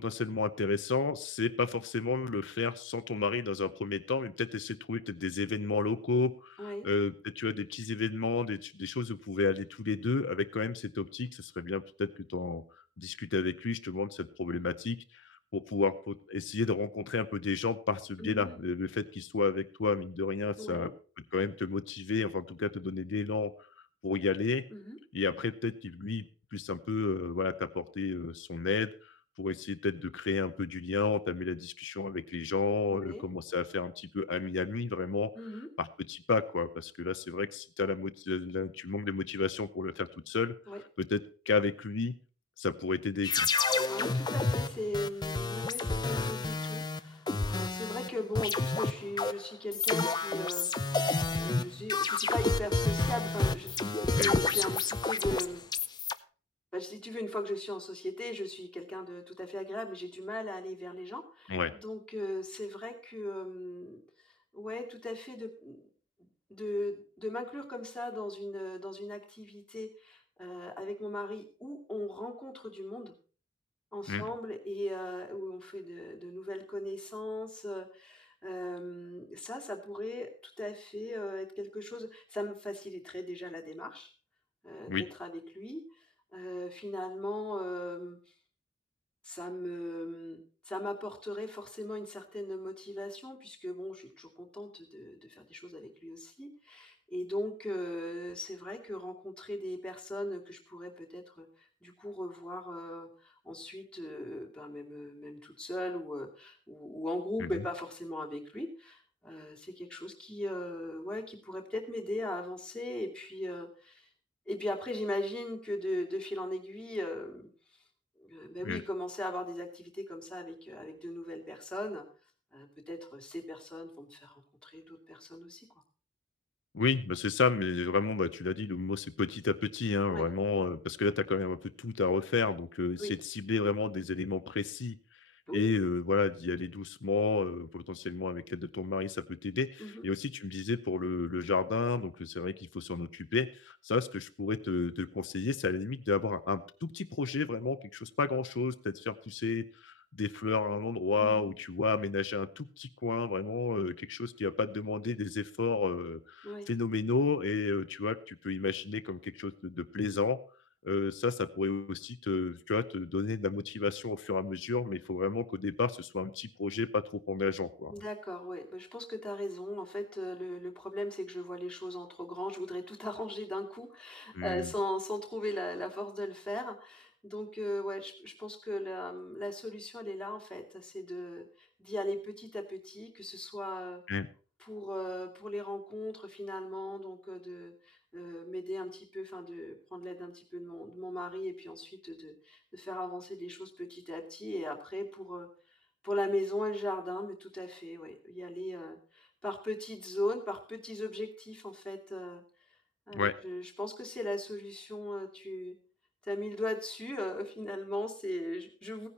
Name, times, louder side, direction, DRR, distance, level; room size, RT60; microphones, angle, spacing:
voice 1, 0.0-12.6 13.0-15.0 15.5-20.9 21.3-23.5 24.0-24.6 25.1-26.3 26.5-28.9 29.4-35.3 35.8-40.5 41.0-42.1 42.6-43.5 54.2-54.4 61.5-61.7 74.1-74.3 84.9-85.0 107.4-107.5 118.6-118.8 126.7-135.0 135.5-160.4 160.8-167.9 174.3-174.7 184.1-184.3 203.1-203.3, left 4 dB, 85° left, 12 dB, 0.7 m, -32 dB
voice 2, 18.2-18.6 20.6-20.9 24.7-25.0 32.9-33.2 35.3-35.7 40.7-40.8 43.9-55.6 56.7-64.0 64.5-65.8 66.2-73.1 73.9-84.1 84.6-85.8 86.3-88.2 89.2-90.4 90.7-101.5 101.8-114.1 114.5-117.5 118.2-122.0 122.5-125.7 130.1-130.2 133.0-133.1 135.5-135.7 139.8-140.0 151.2-151.4 156.4-156.7 167.9-184.0 184.6-195.5 196.0-202.4 203.1-205.7 206.2-209.1, left 1 dB, 5° left, -2 dB, 2.5 m, -39 dB
sound 1, 43.2-48.1 48.4-56.1, left 3 dB, 25° left, 0.5 m, -30 dB
16.0 x 10.0 x 4.1 m, 0.37 s
head